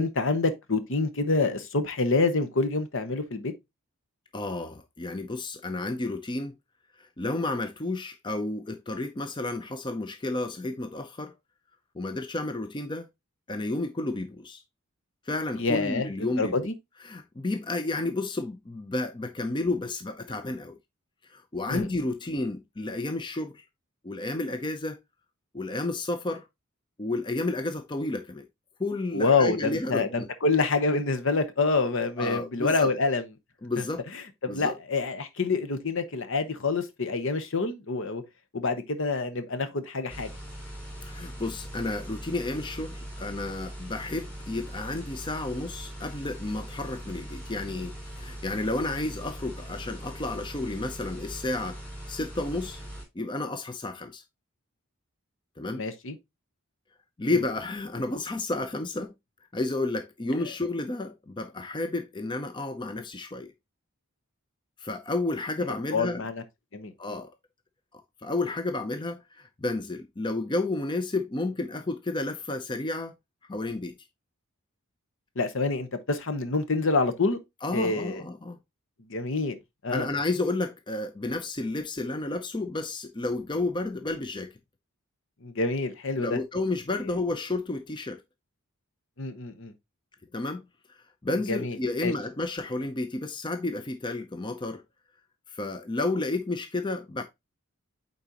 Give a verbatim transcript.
أنت عندك روتين كده الصبح لازم كل يوم تعمله في البيت؟ آه، يعني بُص أنا عندي روتين لو ما عملتوش أو اضطريت مثلًا حصل مشكلة صحيت متأخر وما قدرتش أعمل الروتين ده، أنا يومي كله بيبوظ، فعلًا كل ياه! اليوم للدرجة بيبوظ. دي! بيبقى يعني بُص ب باكمّله بس بابقى تعبان أوي، إمم. وعندي روتين لأيام الشغل ولأيام الأجازة ولأيام السفر ولأيام الأجازة الطويلة كمان، كل واو! حاجة ده أنت ليها ده أنت روتين. كل حاجة بالنسبة لك آه، ب ب آه، بالورقة بالضبط، والقلم. بالضبط، طب لأ، بالضبط. آآ احكِ لي روتينك العادي خالص في أيام الشغل و و وبعد كده نبقى ناخد حاجة، حاجة. بُص، أنا روتيني أيام الشغل، أنا باحب يبقى عندي ساعة ونُص قبل ما أتحرّك من البيت، يعني إيه؟ يعني لو أنا عايز أخرج عشان أطلع على شغلي مثلًا الساعة ستة ونص يبقى أنا أصحى الساعة خمسة تمام؟ ماشي. ليه إمم. بقى؟ أنا باصحى الساعة خمسة عايز أقول لك يوم الشغل ده بابقى حابب إن أنا أقعد مع نفسي شوية، فأول حاجة حلو، تقعد باعملها مع نفسك، جميل. آه، آه، فأول حاجة باعملها بانزل، لو الجو مناسب ممكن آخد كده لفة سريعة حوالين بيتي. لأ ثواني، أنت بتصحى من النوم تنزل على طول؟ آه، آه، آآ آه، آه. جميل، أنا أنا آه. عايز أقول لك آآ بنفس اللبس اللي أنا لابسه، بس لو الجو برد بالبس جاكيت، جميل، حلو لو ده. الجو مش برد آآ هو الشورت والتيشيرت إمم، إمم، إمم. تمام، بانزل جميل، يا إما ماشي. أتمشى حوالين بيتي، بس ساعات بيبقى في تلج، مطر، فلو لقيت مش كده ب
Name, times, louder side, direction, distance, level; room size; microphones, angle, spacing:
voice 1, 0.0-3.5 15.6-16.1 16.4-16.7 21.7-21.9 29.1-33.2 34.4-38.2 38.5-40.3 55.7-56.2 65.9-66.4 66.7-67.2 75.4-77.4 77.7-78.2 79.1-79.5 79.8-80.1 85.4-86.4 89.2-89.7 91.5-92.1, left 3 dB, 60° left, 1.0 m, -27 dB
voice 2, 4.3-6.5 7.0-11.3 11.9-13.1 13.5-14.6 15.3-16.6 17.0-20.8 21.3-23.6 24.0-25.0 25.5-26.5 27.0-28.5 28.8-30.3 32.2-32.9 33.6-34.0 34.5-34.8 41.1-51.8 52.1-52.8 53.1-54.2 55.6-55.8 57.2-59.1 59.5-63.5 64.8-66.2 67.0-67.3 67.9-73.1 73.5-73.9 77.6-78.6 79.9-84.5 86.2-88.2 90.3-90.6 90.9-91.0 91.2-94.8 95.5-97.2, left 2 dB, 20° left, 0.5 m, -31 dB
sound 1, 40.1-53.0, right 1 dB, 5° left, 2.9 m, -41 dB
8.7 x 4.0 x 2.9 m
head